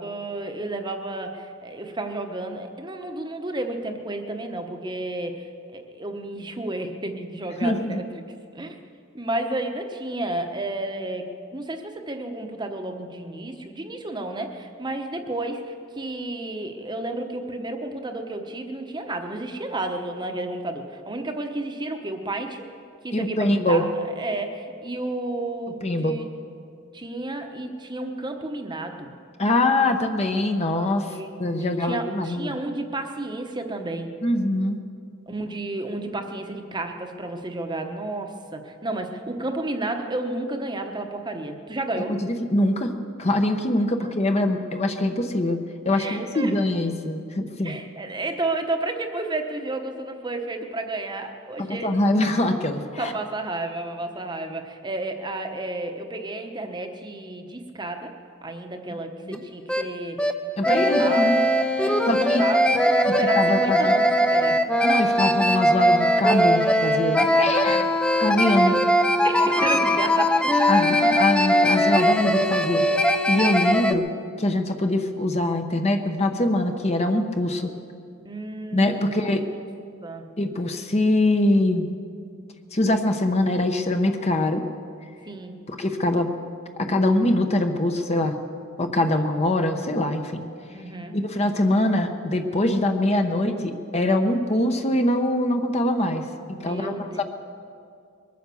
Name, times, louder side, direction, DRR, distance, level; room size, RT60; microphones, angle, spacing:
voice 1, 0.0-8.2 8.5-8.8 9.1-22.7 23.0-26.3 26.9-29.1 31.1-31.3 31.6-34.1 35.3-42.2 44.0-44.1 45.9-46.6 47.6-51.9 53.0-58.1 58.4-60.3 60.7-64.6 68.5-68.8 69.2-71.1 78.2-79.4 80.0-80.3 85.3-85.6 89.1-89.3 90.7-91.2 96.6-97.2, right 2 dB, 20° right, 5 dB, 1.0 m, -32 dB
voice 2, 7.6-8.0 23.1-23.8 25.8-26.2 29.4-32.5 34.2-34.8 42.1-42.9 43.2-45.6 45.8-47.7 51.6-53.1 59.2-59.4 60.6-61.4 62.1-62.4 63.1-63.9 64.8-68.7 69.4-69.5 70.7-72.8 73.3-74.0 74.4-77.7 78.7-79.4 80.4-81.9 82.7-84.6 85.7-86.3 86.8-88.4 88.8-90.4 91.1-96.2 96.5-97.2, left 1 dB, 30° left, 6 dB, 0.9 m, -23 dB
sound 1, 59.3-59.4 59.7-59.8 60.2-60.3 60.6-73.9, equal, 5° left, 0.5 m, -20 dB
22.0 x 9.4 x 6.9 m, 2.3 s
head